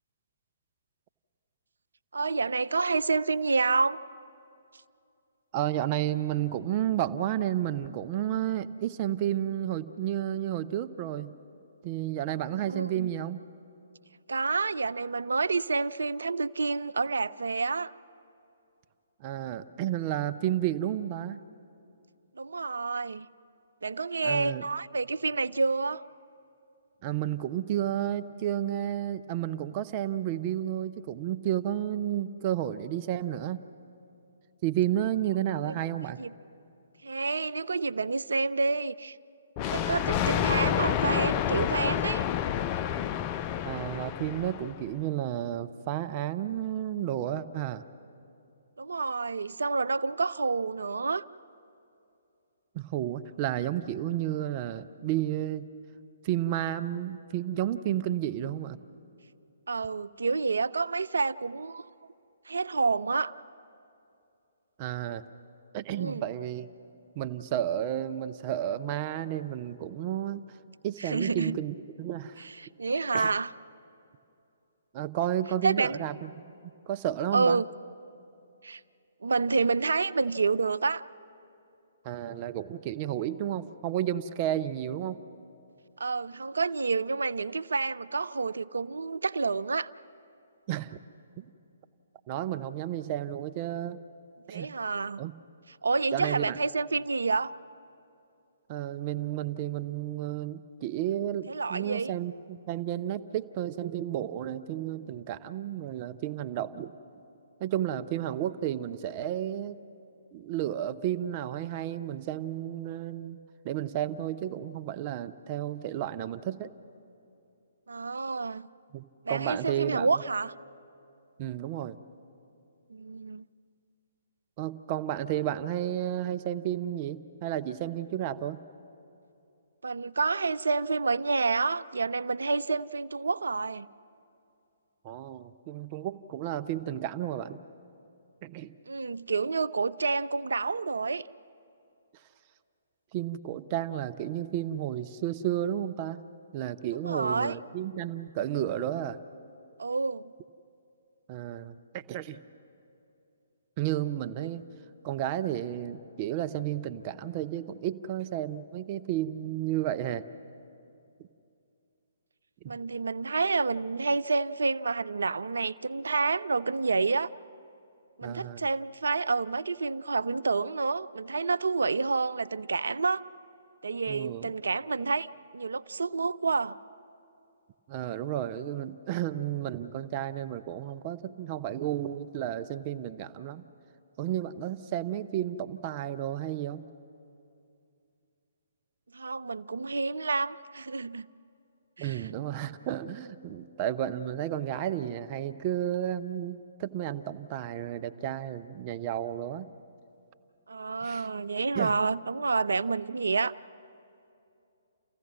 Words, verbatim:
Ơi dạo này có hay xem phim gì không? Ờ, Dạo này mình cũng bận quá nên mình cũng ờ, ít xem phim hồi như như hồi trước rồi. Thì dạo này bạn có hay xem phim gì không? Có, dạo này mình mới đi xem phim Thám Tử Kiên ở rạp về á. À, là phim Việt đúng không ta? Đúng rồi. Bạn có nghe À, nói về cái phim này chưa? à mình cũng chưa chưa nghe à, mình cũng có xem review thôi chứ cũng chưa có cơ hội để đi xem nữa. Thì phim nó như thế nào, là hay không Có bạn? dịp hay, nếu có dịp bạn đi xem đi. Phim nó trải qua một vài chuyên án ấy. À, là phim nó cũng kiểu như là phá án đồ á à? Đúng rồi, xong rồi nó cũng có hù nữa. Hù á, là giống kiểu như là đi ờ, phim ma, phim giống phim kinh dị đúng không ạ? Ừ, kiểu gì á, có mấy pha cũng hết hồn á. À, Ừ. tại vì mình sợ mình sợ ma nên mình cũng ít xem mấy phim kinh dị lắm à. Vậy hả? À, coi coi Thế phim ở bạn rạp có sợ lắm không ta? ừ, mình thì mình thấy mình chịu được á. À, là cũng kiểu như hữu ích đúng không, không có jump scare gì nhiều đúng không? Ờ, không có nhiều nhưng mà những cái pha mà có hồi thì cũng chất lượng á. Nói mình không dám đi xem luôn á chứ. Vậy hả? Ủa, Ủa vậy dạo trước này là thì bạn hay bạn xem phim gì vậy? ờ, mình mình thì mình ờ, chỉ Thể loại gì? xem xem trên Netflix thôi, xem phim bộ này, phim tình cảm rồi là phim hành động. Nói chung là phim Hàn Quốc thì mình sẽ lựa phim nào hay hay mình xem, ờ, để mình xem thôi chứ cũng không phải là theo thể loại nào mình thích hết. À, bạn Còn hay bạn xem phim thì Hàn Quốc bạn hả? ừ, đúng rồi. Ừ. Ờ, còn bạn thì bạn hay hay xem phim gì hay là chỉ xem phim chiếu rạp thôi? Mình có hay xem phim ở nhà á, dạo này mình hay xem phim Trung Quốc rồi. Ồ, phim Trung Quốc cũng là phim tình cảm luôn mà bạn? Ừ, kiểu như cổ trang cung đấu rồi ấy. Phim cổ trang là kiểu như phim hồi xưa xưa đúng không ta, là Đúng kiểu hồi mà rồi. chiến tranh cưỡi ngựa đó à? Ừ. À, như mình thấy con gái thì kiểu là xem phim tình cảm thôi chứ cũng ít có xem mấy cái phim như vậy hả? Mình thì mình thấy là mình hay xem phim mà hành động này, trinh thám rồi kinh dị á. Mình thích À, xem phái ừ mấy cái phim khoa học viễn tưởng nữa, mình thấy nó thú vị hơn là tình cảm á. Tại vì ừ, tình cảm mình thấy nhiều lúc sướt mướt quá à. ờ, đúng rồi. mình, mình con trai nên mình cũng không có thích, không phải gu là xem phim tình cảm lắm. Ủa như bạn có xem mấy phim tổng tài đồ hay gì không? Không, mình cũng hiếm lắm. Ừ, đúng rồi. Tại vậy mình thấy con gái thì hay cứ um, thích mấy anh tổng tài rồi đẹp trai rồi nhà giàu đó. Ờ vậy hả? Đúng rồi, bạn mình cũng vậy á.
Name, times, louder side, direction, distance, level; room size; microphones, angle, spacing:
voice 1, 2.1-4.0 12.5-13.1 14.3-17.9 22.4-23.3 23.8-26.0 35.6-35.7 36.2-36.3 37.0-39.2 39.7-42.3 48.8-51.2 59.7-61.9 62.5-63.3 65.9-66.3 71.0-71.6 72.6-73.5 75.6-76.0 77.3-77.7 78.6-78.8 79.2-81.0 86.0-89.9 94.5-95.2 95.8-97.5 101.5-102.1 117.9-118.7 119.3-120.5 122.9-123.5 129.8-133.9 138.9-141.3 147.0-147.6 149.8-150.3 162.7-167.3 168.2-173.2 173.8-176.8 189.1-191.3 192.0-192.2 200.7-203.5, right 4 dB, 70° right, 0.4 m, -29 dB
voice 2, 5.5-11.3 11.8-13.4 19.2-21.4 24.2-24.7 27.0-33.6 34.6-36.2 43.6-47.8 52.7-55.7 56.2-58.8 64.8-65.2 65.7-66.7 67.1-70.6 70.8-72.5 73.1-73.3 74.9-76.3 76.9-77.6 82.0-85.2 90.7-91.0 91.4-91.5 92.3-94.0 94.5-94.7 95.2-95.3 96.1-96.6 98.7-106.9 107.6-109.8 110.3-113.4 113.6-116.7 118.9-120.2 121.4-122.0 124.6-128.6 135.0-137.6 138.4-138.7 143.1-146.2 146.5-149.2 151.3-152.4 153.8-154.6 155.0-160.2 162.6-162.7 168.2-168.6 174.1-174.5 177.9-183.6 184.2-186.9 192.0-199.7 201.0-201.3 201.7-201.9, right 12 dB, 35° right, 0.7 m, -32 dB
Thunder, 39.6-44.9, left 10 dB, 30° left, 0.5 m, -29 dB
29.5 x 15.0 x 6.1 m
figure-of-eight pair, 130°, 0 cm